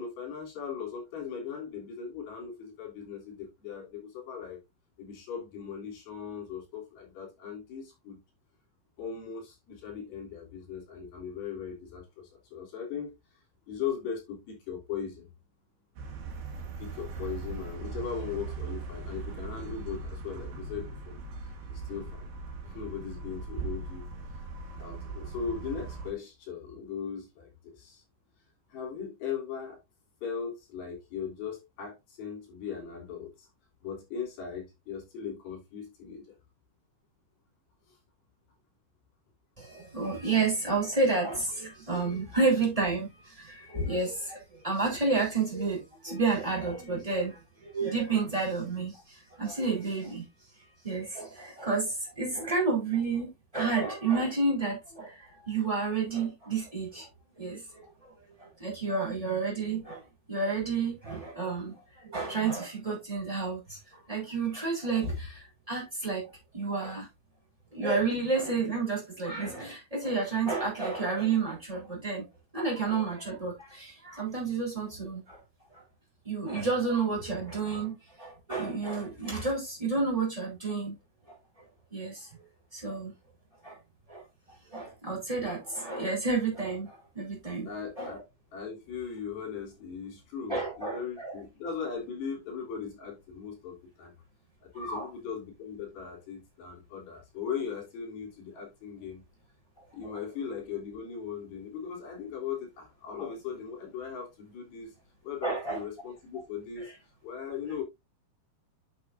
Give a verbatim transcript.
know, financial loss. Sometimes you might be handling a business. People that handle physical businesses, they, they, are, they will suffer like maybe shop demolitions or stuff like that. And this could almost literally end their business, and it can be very, very disastrous as well. So I think it's just best to pick your poison. Pick your poison, and whichever one works for you, fine. And if you can handle both as well, like we said before, it's still fine. Nobody's going to hold you out. So the next question goes like this: have you ever felt like you're just acting to be an adult, but inside you're still a confused teenager? Oh, yes, I'll say that um every time. Yes, I'm actually acting to be to be an adult, but then deep inside of me, I'm still a baby. Yes, because it's kind of really hard imagining that you are already this age. Yes, like you are you're already you're already um trying to figure things out. Like you try to like act like you are you are really, let's say, let me just put it like this. Let's say you're trying to act like you are really mature, but then not like you're not mature, but sometimes you just want to you you just don't know what you're doing. You you, you just you don't know what you're doing. Yes. So I would say that yes, every time. Every time. I, I, I feel you honestly. It's true. It's very true. That's why I believe everybody's acting most of the time. I think some people just become better at it than others. But when you are still new to the acting game, you might feel like you're the only one doing it. Because I think about it, ah, all of a sudden, why do I have to do this? Why do I have to be responsible for this? Why, you know,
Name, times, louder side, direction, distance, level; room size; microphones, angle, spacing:
voice 1, 0.0-4.6 5.0-8.2 9.0-13.4 13.7-15.3 16.8-22.3 22.6-24.0 24.4-24.5 24.8-28.0 28.7-29.8 30.2-33.5 33.8-36.4 37.9-38.0 87.6-88.3 88.5-94.1 94.6-99.2 99.9-104.9 105.2-106.9 107.2-107.8, left 7 dB, 75° left, 5.0 m, -39 dB
sound 1, 16.0-26.1, right 4 dB, 70° right, 3.5 m, -39 dB
voice 2, 39.6-50.3 50.8-57.1 57.4-58.1 58.4-60.0 60.3-63.8 64.1-67.1 67.7-72.3 72.5-75.4 76.3-81.0 81.3-81.4 81.9-82.3 82.7-83.1 83.6-83.8 84.1-84.2 84.7-87.7 88.0-88.1 90.5-91.3 94.7-95.1 103.2-103.3 105.4-105.8, right 4 dB, 10° right, 3.4 m, -30 dB
9.3 x 6.6 x 2.6 m
omnidirectional pair, 4.5 m